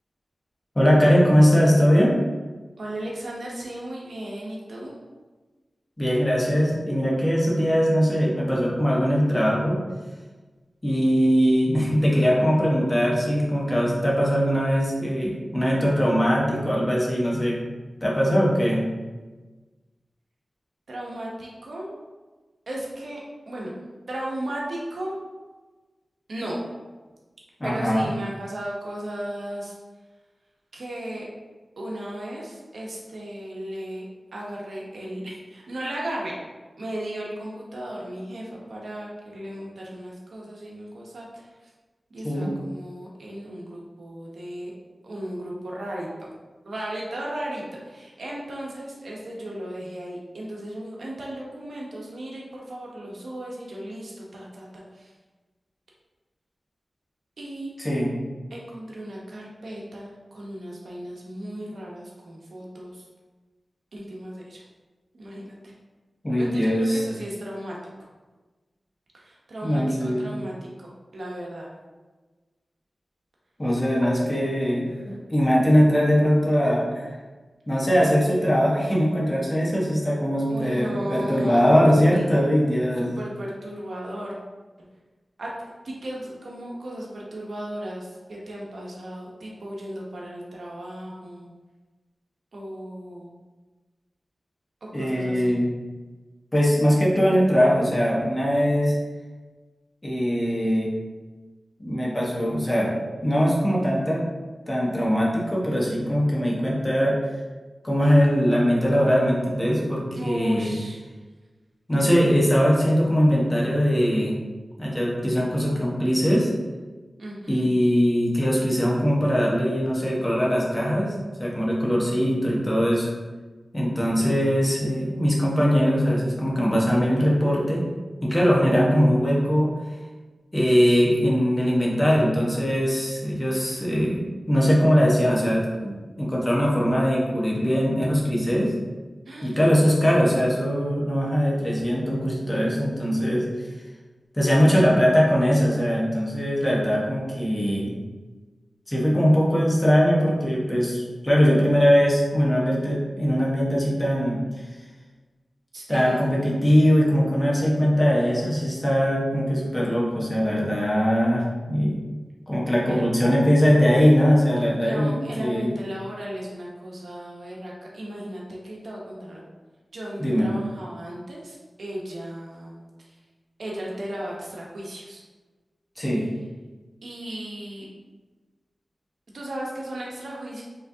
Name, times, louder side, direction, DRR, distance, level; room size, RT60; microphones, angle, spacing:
voice 1, 0.7-2.1 6.0-9.8 10.8-17.6 18.0-18.8 27.6-28.1 42.2-42.5 57.8-58.1 66.2-67.0 69.6-70.3 73.6-77.1 77.7-83.2 94.9-95.6 96.5-98.9 100.0-100.9 101.8-102.9 103.2-104.2 104.7-107.2 107.8-110.7 111.9-114.4 114.8-116.5 117.5-123.1 123.7-127.8 128.2-129.7 130.5-138.7 139.4-143.5 144.3-147.9 148.9-154.4 155.9-162.0 162.5-165.7 170.2-170.5 176.0-176.2, equal, 25° left, -4 dB, 1.2 m, -21 dB
voice 2, 2.8-4.9 20.9-21.9 22.7-23.2 23.5-23.7 24.1-25.2 26.3-26.6 27.6-29.7 30.7-31.3 31.8-34.0 34.3-36.3 36.8-41.7 42.1-44.7 45.0-46.3 46.6-55.1 57.4-57.7 58.5-63.1 63.9-64.6 65.1-65.7 66.4-67.8 69.1-70.5 70.8-71.7 80.5-82.4 82.9-84.4 85.4-85.5 85.8-91.5 92.5-93.3 94.8-95.6 110.2-111.0 117.2-117.7 124.2-124.4 139.3-139.6 155.7-156.2 162.9-163.0 164.8-169.5 169.9-173.2 173.6-175.2 177.0-177.9 179.3-180.6, right 1 dB, 80° right, -4 dB, 0.9 m, -35 dB
4.8 x 3.3 x 2.7 m, 1.3 s
wide cardioid pair, 60°, 0 cm